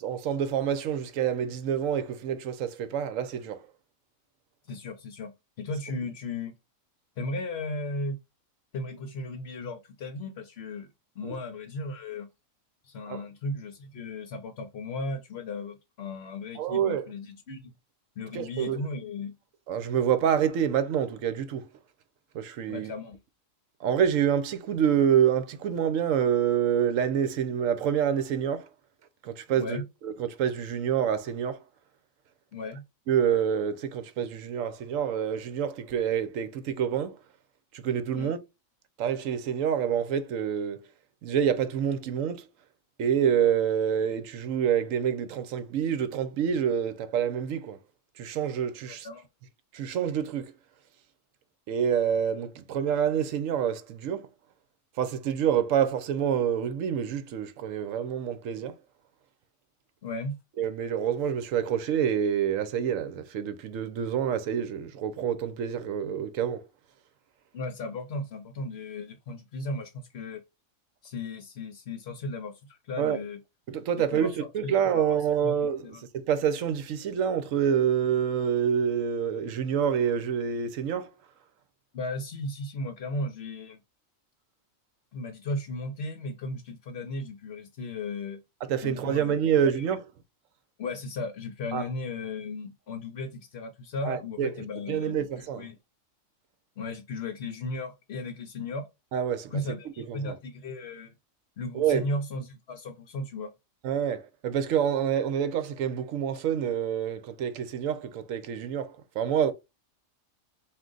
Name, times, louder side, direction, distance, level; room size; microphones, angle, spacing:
voice 1, 0.0-3.6 11.2-11.4 13.1-13.2 16.6-17.1 18.3-18.8 19.7-21.7 22.3-22.9 23.8-28.7 29.2-31.6 33.1-37.2 37.7-38.4 39.0-40.8 41.2-42.4 43.0-47.8 48.2-49.1 49.7-50.5 51.7-54.3 55.0-58.7 60.6-66.6 73.0-73.2 73.7-75.9 76.1-81.1 88.7-90.1 91.7-91.8 94.0-94.5 94.9-95.7 99.1-99.6 100.1-100.4 101.7-102.1 103.8-109.5, right 8 dB, 75° right, 1.0 m, -27 dB
voice 2, 4.7-6.5 7.2-8.2 8.7-10.9 11.2-12.3 12.9-17.7 18.2-19.4 22.7-23.2 29.6-29.8 32.5-32.8 38.1-38.3 49.0-49.3 60.0-60.4 67.5-70.4 71.0-73.4 73.9-74.3 74.6-75.2 75.4-75.5 75.8-76.0 81.9-83.8 85.1-88.4 88.8-89.9 90.8-95.8 96.8-98.9 99.5-101.1 101.6-103.5, left 2 dB, 60° left, 0.8 m, -36 dB
3.7 x 2.5 x 3.7 m
omnidirectional pair, 1.4 m